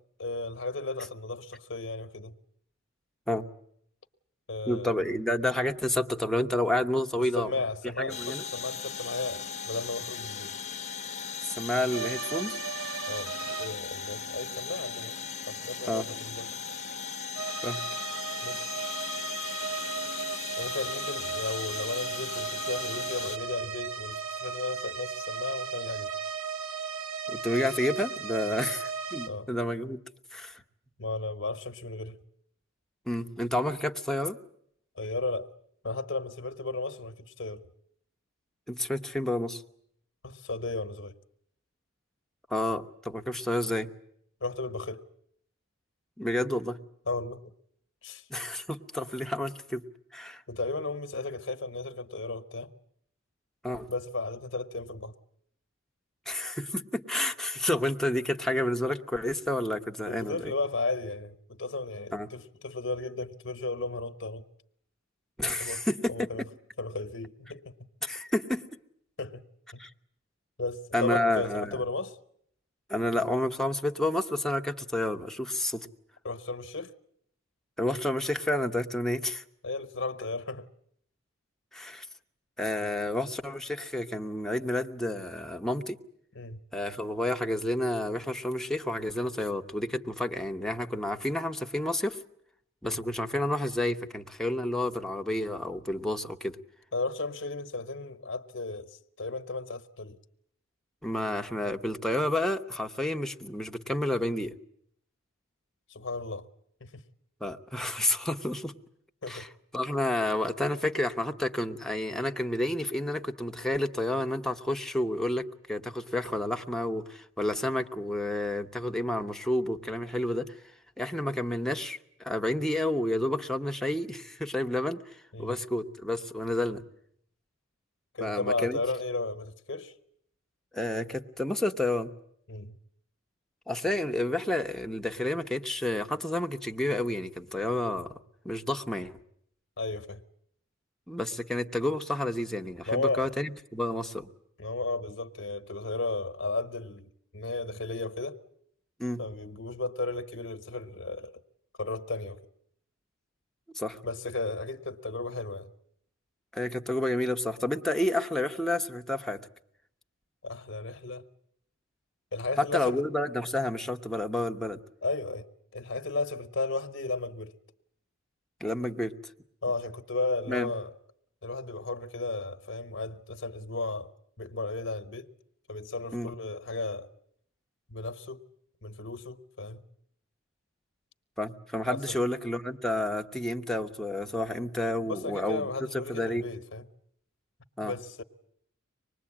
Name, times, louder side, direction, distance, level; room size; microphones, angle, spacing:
voice 1, 0.2-2.3 4.5-4.9 7.1-10.5 13.1-15.2 15.5-16.5 18.4-18.6 20.6-26.1 28.5-28.6 29.3-29.5 31.0-32.2 35.0-35.5 35.8-37.6 40.2-41.1 44.4-45.0 47.1-47.4 48.0-48.3 50.5-52.7 53.9-55.1 60.1-64.4 65.6-65.8 66.1-66.4 66.8-67.7 69.2-69.4 69.7-69.8 70.6-72.2 76.2-76.9 79.6-80.7 86.3-86.6 92.8-93.0 96.9-100.2 105.9-106.5 106.8-107.0 109.2-109.5 125.3-125.6 128.1-129.9 132.5-132.7 139.8-140.2 142.9-143.3 144.6-148.4 149.2-151.4 151.8-152.4 154.0-155.7 160.4-161.2 162.3-163.0 165.0-165.4 165.7-167.5 169.6-170.9 171.4-174.1 174.4-175.3 175.7-177.1 177.9-178.4 178.8-179.8 181.9-182.2 185.0-186.9 187.8-188.2, left 3 dB, 65° left, 1.1 m, -34 dB
voice 2, 4.7-7.6 8.0-8.4 11.4-12.6 15.9-16.0 17.6-17.8 27.3-30.0 30.3-30.6 33.1-34.4 38.7-39.6 42.5-43.9 46.2-46.8 48.3-49.8 50.1-50.4 53.6-53.9 56.3-60.5 62.1-62.3 65.4-66.3 68.0-68.6 69.8-69.9 70.9-71.7 72.9-75.9 77.8-79.4 81.7-82.1 82.6-86.0 86.7-92.2 92.8-96.6 101.0-104.5 107.4-108.7 109.3-109.5 109.7-120.5 121.0-125.0 125.4-126.8 128.2-128.8 130.7-132.1 133.7-138.1 138.4-139.2 141.1-144.3 149.0-149.2 153.7-154.0 156.5-159.4 162.6-164.8 168.6-169.1 170.5-170.7 176.1-176.3 181.4-185.7 185.9-186.5 187.8-187.9, left 1 dB, 5° left, 1.0 m, -30 dB
sound 1, 8.1-23.4, left 6 dB, 35° left, 1.0 m, -38 dB
sound 2, 11.9-13.7 17.4-29.3, right 6 dB, 85° right, 1.0 m, -36 dB
25.5 x 20.0 x 8.6 m
head